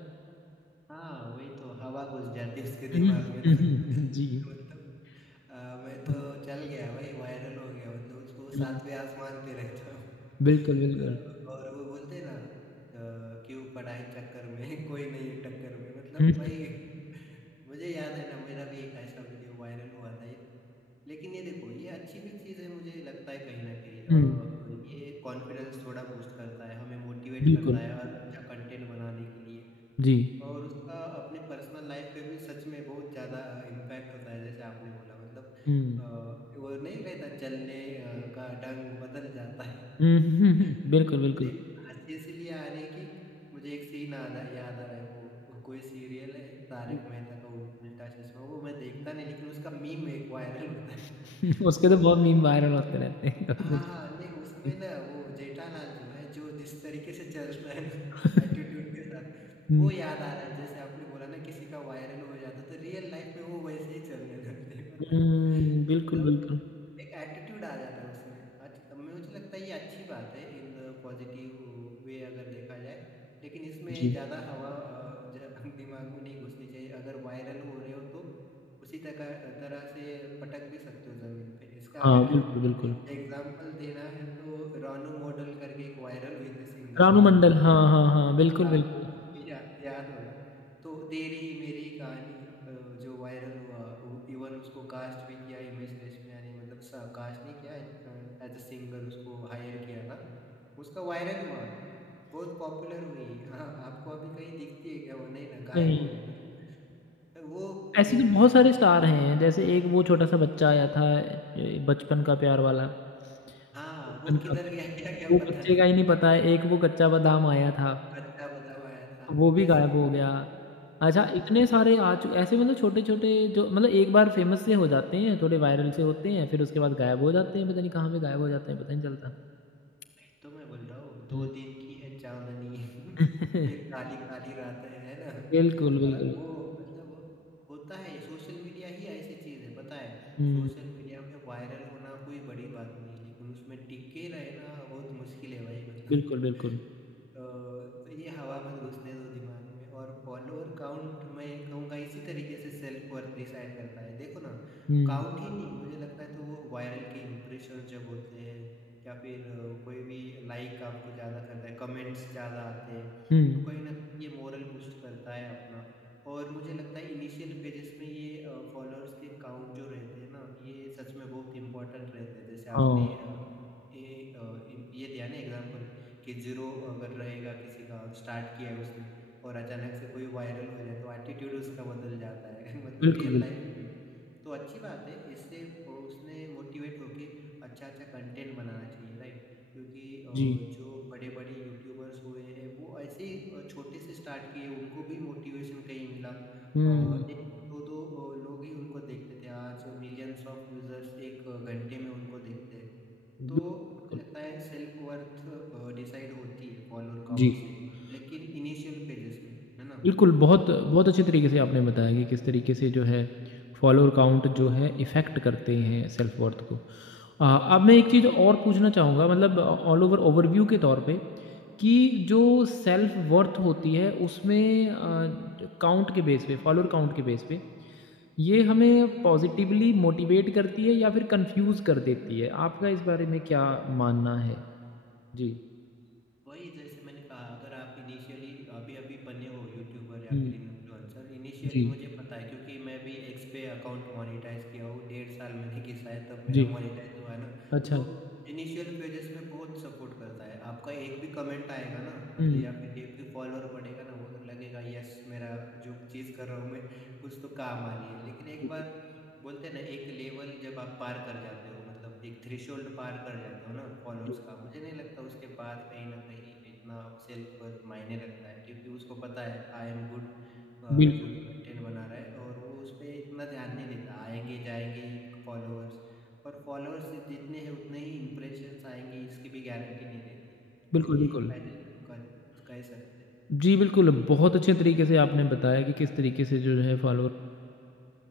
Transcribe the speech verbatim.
हाँ, वही तो हवा घुस जाती है उसके हुँ, दिमाग में हुँ, तो हुँ, हुँ, जी। मतलब अ, मैं तो चल गया भाई वायरल हो गया मतलब उसको हुँ। सातवें आसमान पे रखता हूँ। बिल्कुल, बिल्कुल। अ, और वो बोलते हैं ना अ, क्यों पढ़ाई चक्कर में कोई नहीं है टक्कर में हुँ, मतलब हुँ। भाई मुझे याद है ना मेरा भी एक ऐसा वीडियो वायरल हुआ था एक लेकिन ये देखो ये अच्छी भी चीज़ है मुझे लगता है कहीं न कहीं हुँ, अ, ये कॉन्फिडेंस थोड़ा बूस्ट करता है, हमें मोटिवेट करता बिल्कुल। है और अच्छा कंटेंट बनाने के लिए जी। और उसका अपने पर्सनल लाइफ़ पे भी सच में बहुत ज़्यादा इम्पैक्ट होता है जैसे आपने बोला मतलब हुँ। अ, वो नहीं रहता चलने अ, का ढंग बदल जाता है। हुँ, हुँ, हुँ। बिल्कुल, मुझे बिल्कुल। हँसी इसलिए आ रही है कि मुझे एक सीन याद आ याद आ रहा है वो वो कोई सीरियल है हुँ। तारक मेहता का उल उल्टा चश्मा वो मैं देखता नहीं लेकिन उसका मीम एक वायरल होता है। उसके तो बहुत मीम वायरल होते रहते हैं कभी हाँ, कुछ हाँ, नहीं उसमें ना वो जेठालाल जो है जो जिस तरीके से चलता है ना एटीट्यूड के साथ, वो हुँ, याद आ रहा है जैसे आपने बोला ना किसी का वायरल हो जाता है तो रियल लाइफ़ में वो वैसे ही चलने लगते हैं मतलब हुँ, बिल्कुल, मतलब बिल्कुल। एक एटीट्यूड आ जाता है उसमें। अच्छा मुझे लगता है ये अच्छी बात है इन द पॉजिटिव वे अगर देखा जाए। लेकिन इसमें जी। ज़्यादा हवा अ, ज दिमाग में नहीं घुसनी चाहिए। अगर वायरल हो रहे हो तो उसी तका तरह से पटक भी सकते हो ज़मीन पे। इसका हाँ, अगर बिल्कुल, बिल्कुल। एग्ज़ाम्पल देना है तो रानू मॉडल करके एक वायरल हुई थी सिंगर रानू मंडल, हाँ, हाँ, हाँ। बिल्कुल, हाँ, बिल्कुल। या याद होगा। तो तेरी ही मेरी ही कहानी अ, जो वायरल हुआ उ इवन उसको कास्ट भी किया हिमेश रेशमिया ने मतलब स कास्ट नहीं किया अ, एज़ अ सिंगर उसको हायर किया था। उसका वायरल हुआ, बहुत पॉपुलर हुई। हाँ, आपको अभी कहीं दिखती है क्या वो? नहीं ना, गायब नहीं, हो गई मतलब वो ऐसे तो बहुत सारे स्टार हैं। जैसे एक वो छोटा-सा बच्चा आया था ए, बचपन का प्यार वाला, हाँ, वो बचपन का किधर गया क्या क्या वो पता बच्चे का नहीं। ही नहीं पता है। एक वो कच्चा बादाम आया था। कच्चा बादाम आया था, हाँ, वो भी गायब हो गया। अच्छा इतने सारे आ चु ऐसे मतलब छोटे-छोटे जो मतलब एक बार फ़ेमस से हो जाते हैं, थोड़े वायरल से होते हैं, फिर उसके बाद गायब हो जाते हैं, पता नहीं कहाँ पे गायब हो जाते हैं, पता नहीं चलता। वही तो मैं बोल रहा हूँ, दो हुँ। दिन की है चाँदनी फिर काली-काली रातें, है ना? बिल्कुल, अ, बिल्कुल। वो मतलब होता है सोशल मीडिया ही ऐसी चीज़ है पता है। हुँ, सोशल मीडिया में वायरल होना कोई बड़ी बात नहीं है, लेकिन उसमें टिके रहना बहुत मुश्किल है भाई मतलब बिल्कुल, बिल्कुल। अ, ये हवा मत घुसने दो दिमाग में और फॉलोअर काउंट मैं कहूँगा इसी तरीके से सेल्फ वर्थ डिसाइड करता है। देखो ना, हुँ, काउंट ही नहीं मुझे लगता है तो वो वायरल के इंप्रेशंस जब होते हैं या फिर अ, कोई भी लाइक आपको ज़्यादा करता है, कमेंट्स ज़्यादा आते हैं, तो हुँ, कहीं न कहीं ये मोरल बूस्ट करता है अपना। और मुझे लगता है इनिशियल फेजेस में ये अ, फॉलोअर्स के काउंट जो रहते हैं ना, ये सच में बहुत इम्पोर्टेंट रहते हैं। जैसे हाँ, आपने अ, ये अ, इन ये दिया ना एग्ज़ाम्पल कि ज़ीरो अगर रहेगा किसी का और स्टार्ट किया है उसने और अचानक से कोई वायरल हो जाए तो एटीट्यूड उसका बदल जाता है मतलब बिल्कुल, रियल बिल्कुल। लाइफ में भी। तो अच्छी बात है इससे उसने मोटिवेट होके अच्छा-अच्छा कंटेंट बनाना चाहिए राइट? क्योंकि अ, जी, जो बड़े-बड़े यूट्यूबर्स हुए हैं वो ऐसे ही अ, छोटे से स्टार्ट किए उनको भी मोटिवेशन कहीं मिला। अ, हुँ, एक दो दो अ, लोग ही उनको देखते थे आज मिलियंस ऑफ यूज़र्स एक घंटे में उनको देखते हैं। तो मुझे बिल्कुल, लगता है सेल्फ वर्थ अ, डिसाइड होती है फॉलोअर जी। काउंट से, लेकिन इनिशियल फेजेस में, है ना? बिल्कुल, बहुत बहुत अच्छे तरीके से आपने बताया कि किस तरीके से जो है फॉलोअर काउंट जो है इफ़ेक्ट करते हैं सेल्फ वर्थ को। अ, अब मैं एक चीज़ और पूछना चाहूँगा मतलब ऑल ओवर ओवरव्यू के तौर पे कि जो सेल्फ वर्थ होती है उसमें अ, काउंट के बेस पे फॉलोअर काउंट के बेस पे ये हमें पॉजिटिवली मोटिवेट करती है या फिर कन्फ्यूज़ कर देती है? आपका इस बारे में क्या मानना है? जी। वही जैसे मैंने कहा अगर आप इनिशियली अभी-अभी बने हो यूट्यूबर या हुँ, फिर इन्फ्लुएंसर इनिशियली जी, मुझे पता है क्योंकि मैं भी एक्स पे अकाउंट मोनेटाइज़ किया हूँ, डेढ़ साल मैंने घिसा है तब मेरा जी। मोनेटाइज़ हुआ है ना। अच्छा। तो इनिशियल फेजेस में बहुत सपोर्ट करता है, आपका एक भी कमेंट आएगा ना मतलब हुँ, या फिर एक भी फॉलोअर बढ़ेगा ना वो लगेगा यस मेरा जो चीज़ कर रहा हूँ मैं कुछ तो काम आ रही है। लेकिन एक बिल्कुल। बार बोलते हैं ना एक लेवल जब आप पार कर जाते हो मतलब एक थ्रेशोल्ड पार कर जाते हो ना जी। फॉलोअर्स का मुझे नहीं लगता उसके बाद कहीं न कहीं इतना सेल्फ वर्थ मायने रखता है क्योंकि उसको पता है आई एम गुड अ, जो बिल्कुल। भी कंटेंट बना रहा है और वो उस पे इतना ध्यान नहीं देता। आएँगे जाएँगे फॉलोअर्स और फॉलोअर्स जितने हैं उतने ही इंप्रेशंस आएँगे इसकी भी गारंटी नहीं रहती। तो बिल्कुल, यही बिल्कुल। फाइनली हम कर कह सकते हैं। जी, बिल्कुल, बहुत अच्छे तरीके से आपने बताया कि किस तरीके से जो है फॉलोअर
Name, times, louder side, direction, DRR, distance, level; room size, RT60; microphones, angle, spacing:
voice 1, 0.9-3.7 3.9-4.0 4.4-4.8 5.1-10.0 10.5-10.6 11.0-12.5 12.9-16.8 17.1-20.4 21.1-29.6 30.4-39.8 40.6-40.7 41.3-43.1 43.5-51.0 51.4-52.0 53.6-58.0 58.4-65.1 65.4-65.7 66.0-66.3 67.0-73.0 73.4-78.2 78.8-82.3 82.8-87.4 88.6-90.4 90.8-100.2 100.8-101.7 102.3-106.4 107.3-108.2 113.7-115.7 118.1-119.7 121.1-121.4 130.2-133.2 133.7-135.5 135.7-137.2 137.7-140.1 140.5-146.1 146.5-146.7 147.3-158.7 159.0-163.1 163.6-165.8 166.2-173.4 173.9-177.6 177.9-179.1 179.4-183.9 184.4-187.3 187.6-189.4 189.7-197.2 197.7-202.8 203.5-203.8 204.1-207.7 208.1-210.0 236.5-248.1 248.5-258.9 259.4-271.4 271.6-275.2 275.5-280.6 281.0-283.0, equal, ahead, -3 dB, 3.6 m, -42 dB
voice 2, 2.9-4.4 6.1-6.2 8.5-8.8 10.4-11.2 16.2-16.4 24.1-24.4 27.4-27.8 30.0-30.3 35.7-36.0 40.0-41.5 46.9-47.0 51.4-53.8 58.2-58.5 59.7-59.9 65.1-66.6 74.0-74.2 82.0-83.0 87.0-89.0 105.7-106.1 107.9-112.9 114.3-114.6 115.3-118.0 119.3-120.5 121.0-129.3 131.3-131.5 133.2-133.3 133.5-133.7 135.5-136.3 140.4-140.7 146.1-146.8 154.9-155.2 163.3-163.7 172.7-173.2 183.0-183.4 190.3-190.6 196.7-197.2 203.4-203.6 207.3-207.5 210.0-221.2 221.8-227.6 228.4-234.6 235.3-235.6 240.3-240.5 241.7-241.9 246.5-246.7 247.7-248.1 252.4-252.7 264.3-264.4 270.9-271.1 280.9-281.5 283.5-287.3, left 4 dB, 70° left, 11 dB, 0.5 m, -23 dB
26.0 x 25.5 x 7.6 m, 2.8 s
head